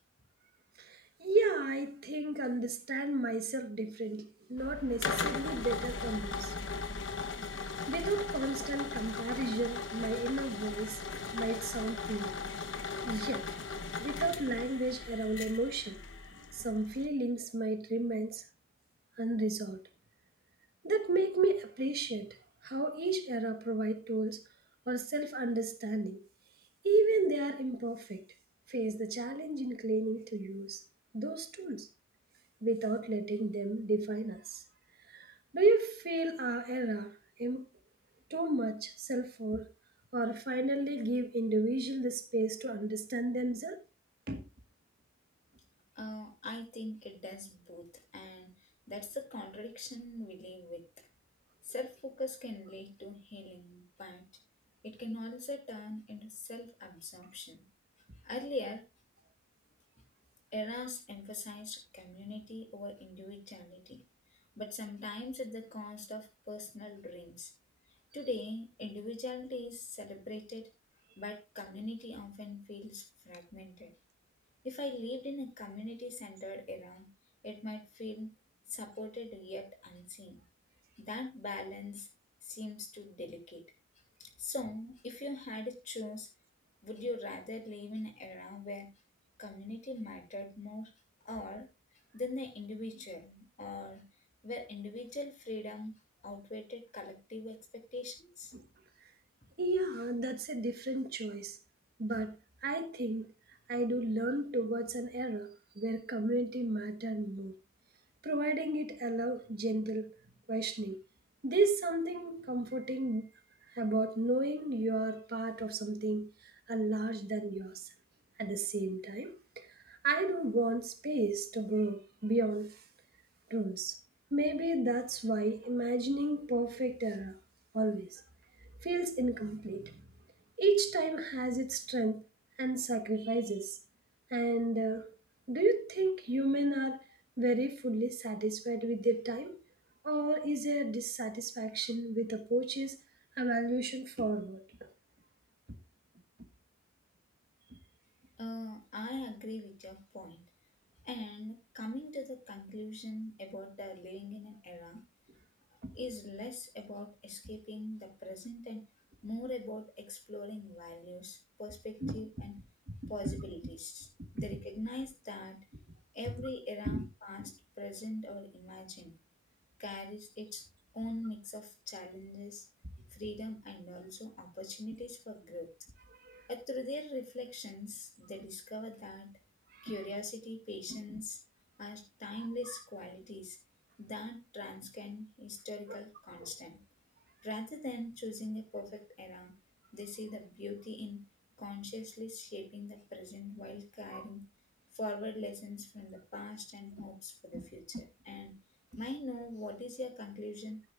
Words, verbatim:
Yeah, I think understand myself differently, not necessarily better from this. Without constant comparison, my inner voice might sound pure. Yet, without language around emotion, some feelings might remain unresolved. That make me appreciate how each era provide tools for self-understanding. Even they are imperfect, face the challenge in claiming to use those tools without letting them define us. Do you feel our era im- too much self-worth or finally give individual the space to understand themselves? Uh, I think it does both, and that's the contradiction we live with. Self focus can lead to healing, but it can also turn into self absorption. Earlier, eras emphasized community over individuality, but sometimes at the cost of personal dreams. Today, individuality is celebrated, but community often feels fragmented. If I lived in a community centered era, it might feel supported yet unseen. That balance seems too delicate. So, if you had to choose, would you rather live in an era where community mattered more or than the individual, or where individual freedom outweighed collective expectations? Yeah, that's a different choice. But I think I do learn towards an era where community matter more, providing it allow gentle questioning. There's something comforting about knowing you are part of something a larger than yourself. At the same time, I do want space to grow beyond rules. Maybe that's why imagining perfect era always feels incomplete. Each time has its strength and sacrifices. And uh, do you think humans are very fully satisfied with their time? Or is there dissatisfaction with approaches evaluation forward? Uh, I agree with your point. And coming to the conclusion about the living in an era is less about escaping the present and more about exploring values, perspective, and possibilities. They recognize that every era, past, present, or imagined, carries its own mix of challenges, freedom, and also opportunities for growth. Uh, through their reflections, they discover that curiosity, patience are timeless qualities that transcend historical constant. Rather than choosing a perfect era, they see the beauty in consciously shaping the present while carrying forward lessons from the past and hopes for the future. And may I know what is your conclusion?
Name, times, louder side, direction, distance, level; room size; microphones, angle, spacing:
voice 1, 0.8-6.5 7.9-11.0 11.3-12.3 13.1-13.4 14.0-16.0 16.5-18.4 19.2-19.8 20.8-22.4 22.6-24.4 24.9-26.2 26.8-28.2 28.7-30.8 31.1-31.9 32.6-34.6 35.1-37.1 37.4-37.6 38.3-39.7 40.1-43.8 44.3-44.4 99.6-101.6 102.0-102.3 102.6-103.3 103.7-105.5 105.8-107.5 108.2-110.1 110.5-111.0 111.4-113.3 113.7-116.3 116.7-117.9 118.4-122.7 123.5-124.0 124.3-127.3 127.7-128.2 128.8-130.0 130.6-132.2 132.6-133.8 134.3-135.1 135.5-137.0 137.4-139.6 140.0-142.9 143.4-144.6 155.8-155.9 162.0-162.1 164.4-164.5 166.8-167.0 176.2-176.4 179.8-179.9 182.3-182.5 194.1-194.2 197.5-197.6, right 2 dB, 50° right, 1.4 m, -33 dB
sound 1, 4.6-17.1, left 4 dB, 65° left, 1.1 m, -38 dB
voice 2, 45.9-50.8 51.7-54.3 54.8-57.7 58.2-58.8 60.5-64.0 64.3-67.5 68.1-70.7 71.2-73.9 74.6-77.1 77.4-78.3 78.7-80.4 81.0-82.1 82.4-83.6 84.2-86.3 86.8-88.9 89.4-90.9 91.2-91.7 92.1-94.1 94.4-95.9 96.2-98.5 148.4-150.4 151.0-155.0 155.9-158.9 159.2-162.6 163.1-164.1 164.3-165.6 166.1-169.1 169.8-170.6 170.9-172.6 173.1-175.7 176.5-179.4 179.8-181.4 181.8-183.6 184.0-186.8 187.4-189.6 189.9-191.2 191.6-194.4 194.9-198.6 199.0-200.8, left 2 dB, 35° left, 2.8 m, -42 dB
14.0 x 9.8 x 2.5 m
head